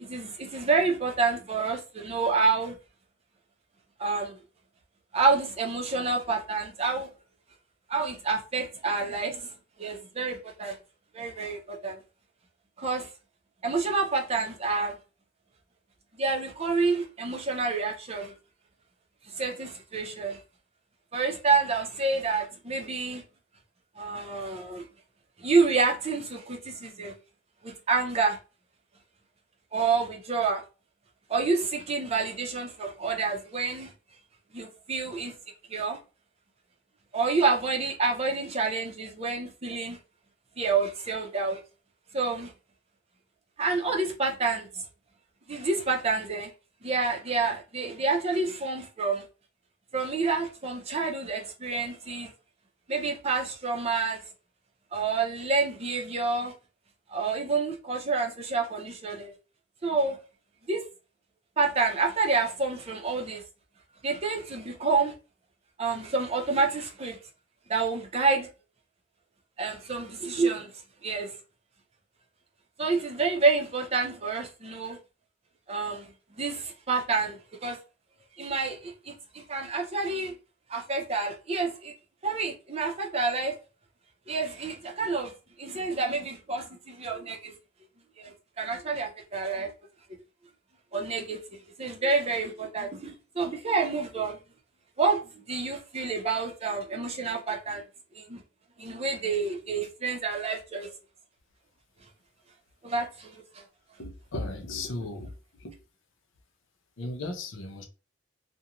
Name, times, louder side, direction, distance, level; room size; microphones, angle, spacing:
voice 1, 0.0-2.8 4.0-4.4 5.1-7.1 7.9-9.5 9.8-10.8 11.1-12.0 12.8-13.1 13.6-14.9 16.1-18.3 19.3-20.4 21.1-23.2 24.0-24.8 25.4-27.1 27.6-28.4 29.7-30.6 31.3-33.9 34.5-35.3 35.7-36.0 37.1-40.0 40.6-41.6 42.1-42.5 43.6-44.8 45.5-46.5 46.8-49.3 49.9-52.3 52.9-54.2 54.9-56.5 57.1-59.3 59.8-60.2 60.7-60.8 61.6-63.4 64.0-65.1 65.8-67.2 67.7-68.5 69.6-70.7 71.0-71.4 72.8-75.0 75.7-77.8 78.4-80.3 80.7-81.9 82.2-83.6 84.3-85.3 85.6-87.6 88.2-89.7 90.9-91.4 91.8-94.4 95.0-97.8 98.1-98.4 98.8-100.9 102.8-103.6, right 4 dB, 30° right, 0.5 m, -28 dB
voice 2, 104.0-105.8 107.0-107.8, left 2 dB, 80° left, 0.6 m, -36 dB
2.5 x 2.2 x 2.9 m
head